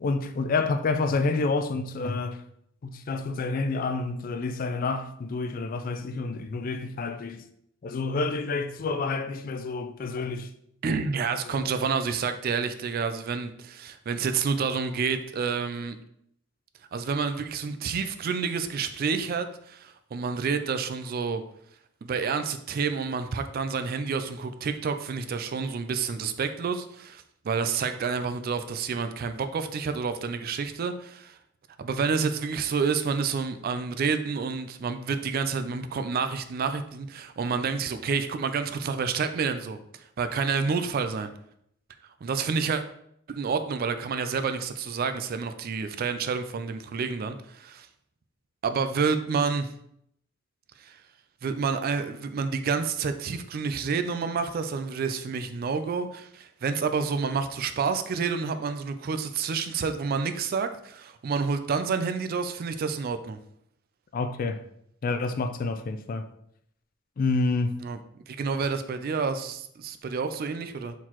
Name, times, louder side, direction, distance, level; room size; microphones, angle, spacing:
voice 1, 0.0-2.4 2.8-7.4 7.8-10.5 11.5-11.6 64.1-64.6 65.0-66.3 67.2-67.8, left 3 dB, 45° left, 0.4 m, -28 dB
voice 2, 10.8-16.0 16.9-21.4 22.0-31.4 31.8-39.8 40.2-41.3 42.2-42.8 43.3-47.9 48.6-49.7 50.8-51.0 51.4-63.4 67.8-68.0 68.3-70.9, right 5 dB, 50° right, 0.4 m, -29 dB
4.5 x 3.9 x 2.9 m
head